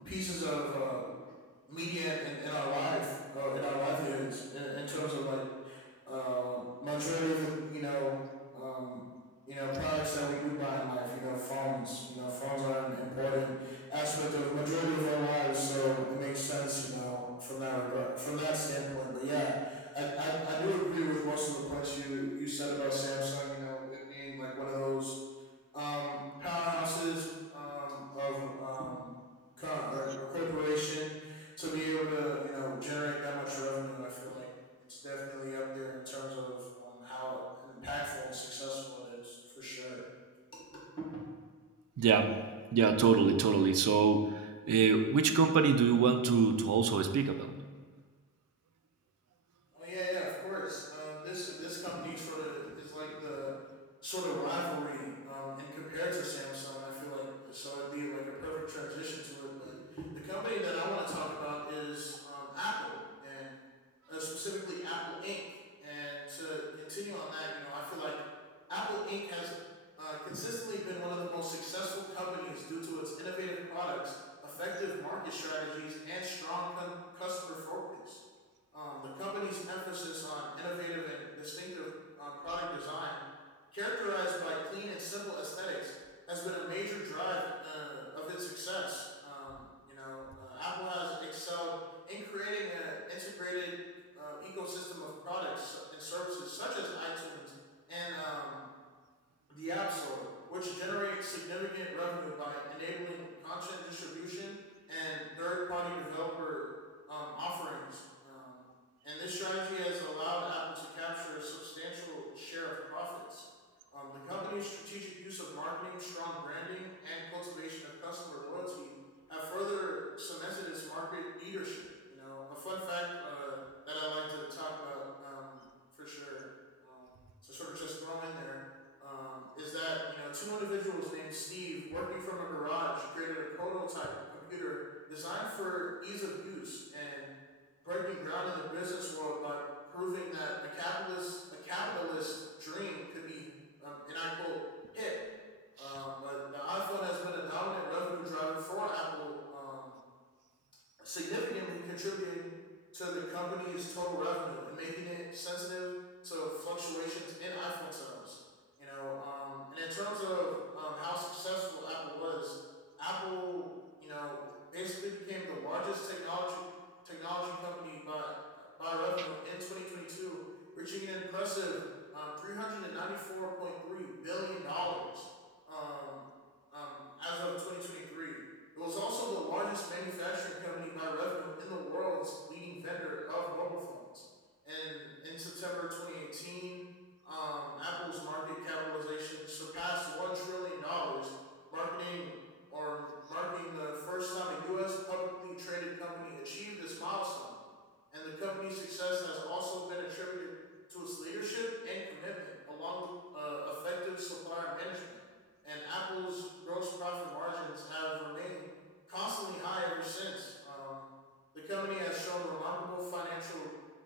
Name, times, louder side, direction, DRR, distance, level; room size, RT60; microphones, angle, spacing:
voice 1, 0.0-1.3 1.7-8.2 8.5-9.0 9.5-25.1 25.7-29.1 29.6-34.4 34.9-40.0 41.0-41.2 49.7-53.5 54.0-63.5 64.1-68.1 68.7-69.5 70.0-74.1 74.4-78.2 78.7-81.9 82.2-83.2 83.7-85.9 86.3-91.7 92.1-93.7 94.1-97.5 97.9-98.6 99.5-100.2 100.5-104.5 104.9-106.7 107.1-108.6 109.0-113.4 113.9-118.9 119.3-123.6 123.9-125.6 126.0-126.5 126.8-127.1 127.4-128.6 129.0-134.8 135.1-137.3 137.8-139.6 139.9-142.3 142.6-143.5 143.8-144.6 144.9-145.1 145.8-150.0 151.0-152.5 152.9-155.9 156.2-158.3 158.8-162.5 163.0-163.7 164.0-166.6 167.0-170.4 170.7-171.9 172.1-175.2 175.6-176.2 176.7-178.4 178.7-184.2 184.6-186.8 187.2-191.3 191.7-192.3 192.7-197.6 198.1-200.5 200.9-205.2 205.6-208.7 209.1-211.0 211.6-213.7, equal, 20° left, -8 dB, 1.3 m, -38 dB
voice 2, 42.0-42.3 42.7-44.3 44.7-47.6, right 5 dB, 75° right, 12 dB, 0.3 m, -26 dB
5.9 x 2.1 x 3.7 m, 1.5 s
head